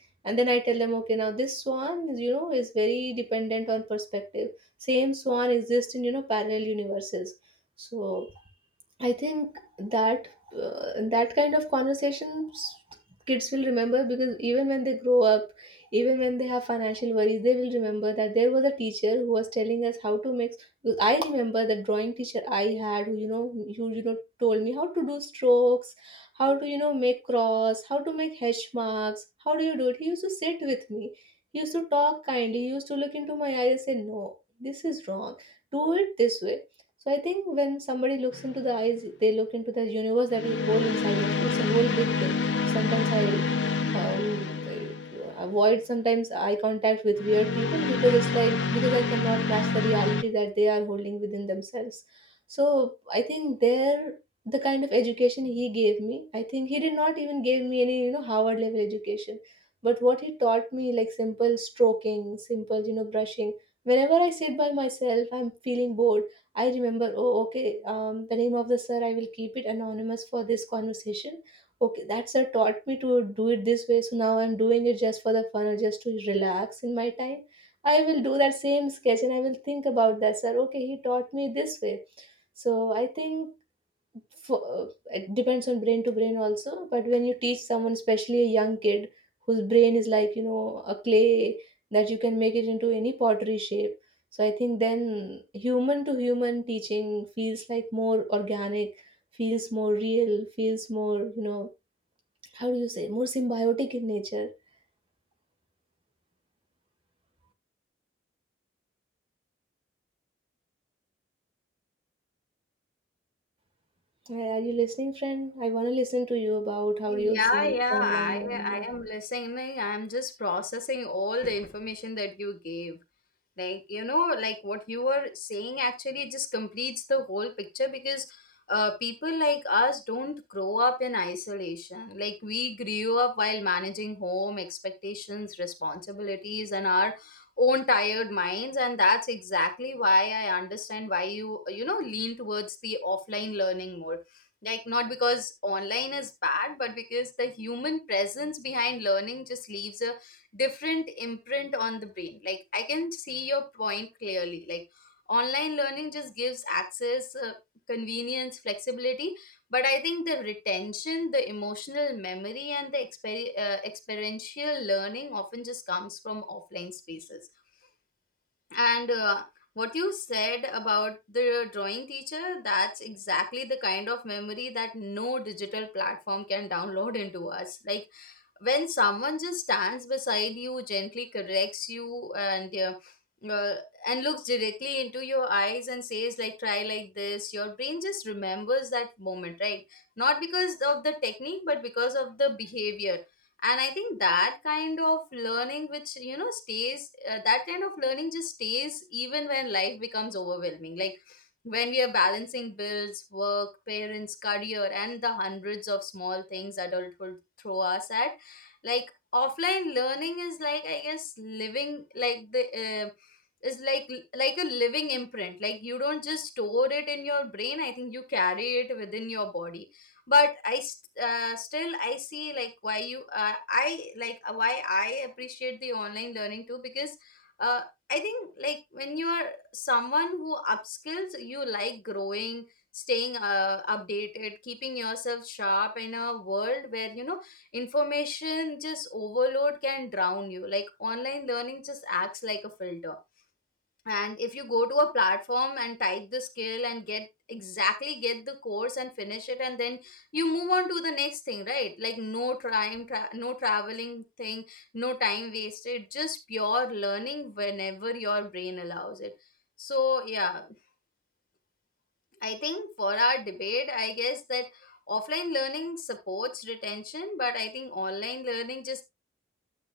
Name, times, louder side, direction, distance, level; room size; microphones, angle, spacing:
voice 1, 0.2-4.5 4.9-7.3 7.8-8.3 9.0-12.8 13.3-20.5 20.8-31.1 31.5-34.3 34.6-36.6 37.1-42.4 42.7-43.4 43.9-52.0 52.6-54.1 54.5-59.4 59.8-63.5 63.9-66.3 66.5-71.4 71.8-77.4 77.8-82.3 82.6-83.5 84.4-89.1 89.5-91.6 91.9-93.9 94.4-98.9 99.4-101.7 102.5-104.5 114.3-118.8, right 1 dB, 30° right, 1.9 m, -26 dB
sound 1, 38.3-38.7 40.3-45.4 47.2-50.2, left 4 dB, 75° left, 0.7 m, -28 dB
voice 2, 117.1-123.0 123.6-128.4 128.7-144.2 144.6-154.8 155.3-157.5 157.9-167.4 168.7-169.4 169.8-178.3 178.6-183.1 183.4-193.2 193.6-201.4 201.6-207.4 207.6-209.0 209.3-213.1 213.6-227.1 227.6-232.6 232.9-243.2 244.0-259.3 259.8-260.7 262.4-269.0, left 3 dB, 50° left, 1.4 m, -30 dB
12.5 x 7.8 x 2.3 m
head